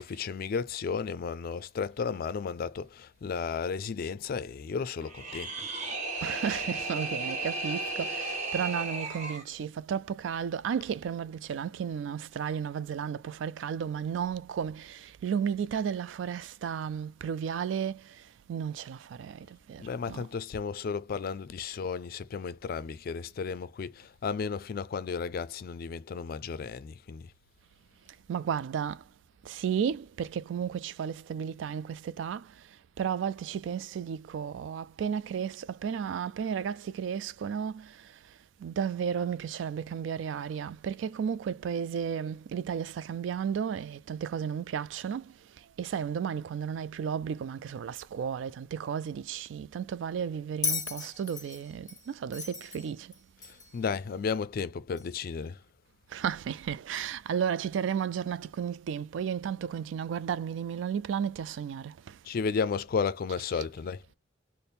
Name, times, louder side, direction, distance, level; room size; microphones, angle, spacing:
voice 1, 0.0-5.5 19.8-27.2 53.7-55.6 62.3-64.0, left 5 dB, 50° left, 0.4 m, -33 dB
sound 1, 5.0-9.5, right 3 dB, 40° right, 1.2 m, -34 dB
voice 2, 6.2-20.3 28.3-29.1 29.4-53.1 56.1-62.2, right 7 dB, 85° right, 0.3 m, -33 dB
Bell, 50.6-53.8 55.0-55.1, left 5 dB, 20° left, 1.1 m, -36 dB
3.4 x 2.1 x 4.2 m
head